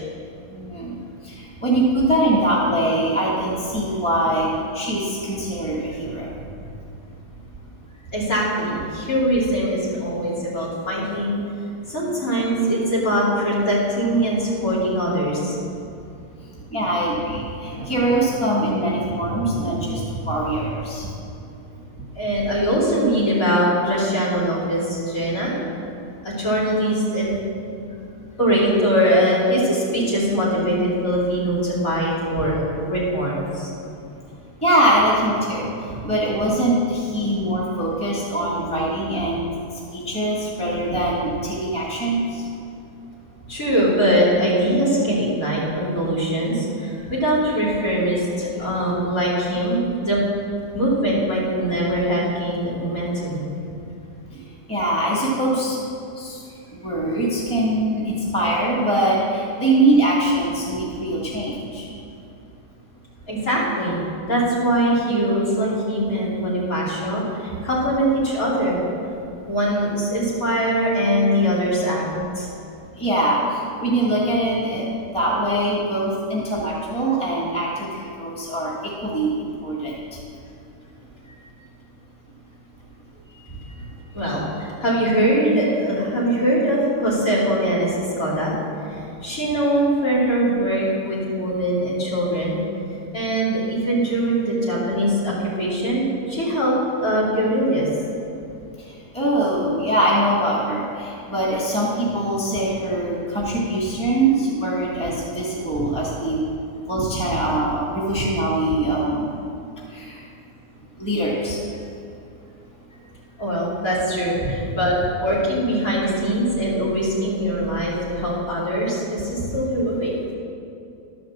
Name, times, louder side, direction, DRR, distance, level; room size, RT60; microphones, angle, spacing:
voice 1, 0.5-1.0 1.2-1.3 1.6-4.5 4.7-6.3 16.7-21.1 34.6-35.7 36.0-39.4 39.9-42.4 54.7-55.8 56.2-56.4 56.8-61.8 73.0-73.4 73.8-74.8 75.1-77.9 78.2-78.7 79.0-79.3 79.6-79.9 99.1-106.4 106.9-109.3 109.9-110.2 111.0-111.6 114.4-114.5, right 1 dB, 5° left, -6 dB, 1.6 m, -22 dB
voice 2, 8.1-11.4 11.9-15.5 22.1-25.5 26.2-27.4 28.4-33.7 43.5-50.2 50.7-53.4 63.3-64.0 64.3-68.8 69.5-72.1 72.4-72.5 83.3-83.7 84.1-88.5 88.8-92.6 93.1-96.7 97.0-97.9 113.4-114.9 115.2-120.1, equal, 55° left, -8 dB, 3.2 m, -22 dB
12.0 x 5.1 x 7.2 m, 2.6 s
omnidirectional pair, 1.8 m